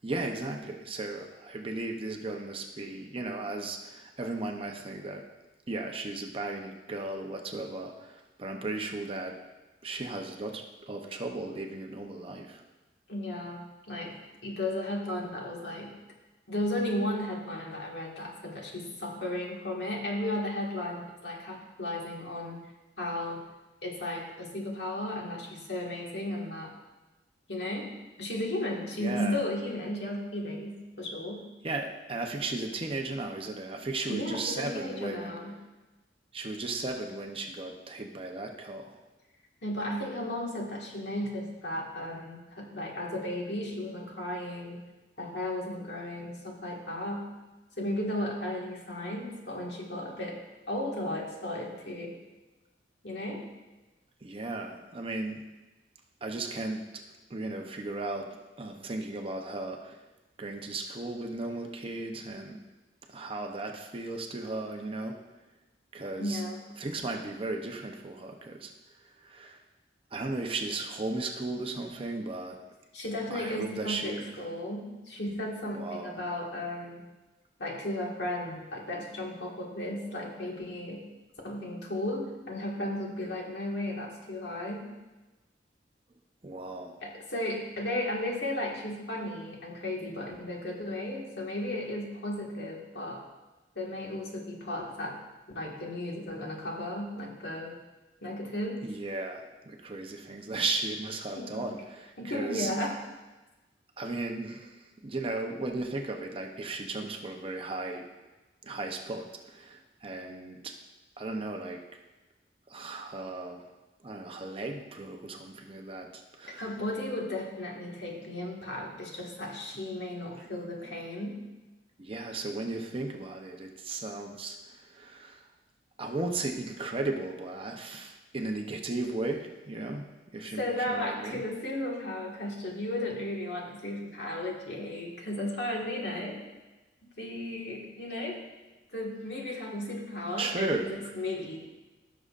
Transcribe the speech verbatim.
Yeah, exactly. So I believe this girl must be, you know, as everyone might think that, yeah, she's a bad girl or whatsoever, but I'm pretty sure that she has a lot of trouble living a normal life. Yeah, like it- there's a headline that was like there was only one headline that I read that said that she's suffering from it. Every other headline is like capitalizing on how it's like a superpower and that she's so amazing and that, you know, she's a human. She's Yeah, still a human. She has feelings for sure. yeah, and I think she's a teenager now, isn't it? I think she was Yeah, just she's a seven teenager when now. she was just seven when she got hit by that car. No, but I think her mom said that she noticed that, um, her- like as a baby, she wasn't crying, her hair wasn't growing, stuff like that. So maybe there were early signs, but when she got a bit older, it started to, you know? Yeah, I mean, I just can't, you know, figure out uh, thinking about her going to school with normal kids and how that feels to her, you know, because Yeah. things might be very different for her. Because I don't know if she's homeschooled or something, but She I definitely goes hope to that public she, school. She said something wow, about um like to her friend, like let's jump off of this, like maybe something tall, and her friends would be like, no way, that's too high. wow, Uh, So they and they say like she's funny and crazy, but in a good way. So maybe it is positive, but there may also be parts that like the news isn't gonna cover, like the negatives. yeah, the crazy things that she must have done. Because Yeah. I mean, you know, when you think of it, like if she jumps from a very high, high spot, and I don't know, like her, I don't know, her leg broke or something like that. Her body would definitely take the impact. It's just that she may not feel the pain. Yeah, so when you think about it, it sounds, I won't say incredible, but I- in a negative way, you know, if you So if you now know what I back to mean. the superpower question. You wouldn't really want a superpower, would you? Because as far as we know, the you know the movies have a superpower. It True. is its movie.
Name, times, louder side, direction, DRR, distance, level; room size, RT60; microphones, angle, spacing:
voice 1, 0.0-5.2 5.7-9.4 9.8-12.6 29.0-29.4 31.6-35.3 36.3-39.0 54.2-55.4 56.2-56.8 57.3-58.3 58.6-60.0 60.4-62.6 63.1-65.2 65.9-66.4 66.8-68.7 69.0-69.6 70.1-72.6 73.3-74.3 75.7-76.2 86.4-87.0 98.8-102.7 104.0-108.0 108.6-110.7 111.2-111.8 112.7-113.6 114.0-116.6 120.3-120.4 120.8-121.0 122.0-125.5 126.0-131.4 139.5-139.6 140.4-141.1, right 2 dB, 30° right, 3 dB, 0.7 m, -36 dB
voice 2, 13.1-14.2 14.4-15.9 16.5-22.6 23.0-23.4 23.8-26.7 27.5-27.9 28.2-31.5 34.1-35.5 39.6-44.8 45.2-47.3 47.8-50.4 50.7-52.1 53.0-53.4 66.2-66.6 72.9-77.0 77.6-81.0 81.4-84.9 87.0-93.2 93.8-95.2 95.5-97.8 98.2-98.8 101.4-101.7 102.2-103.0 116.6-121.4 130.6-136.4 137.2-138.3 138.9-141.6, left 1 dB, 65° left, -1 dB, 1.8 m, -35 dB
16.5 x 6.5 x 2.5 m, 1.1 s
head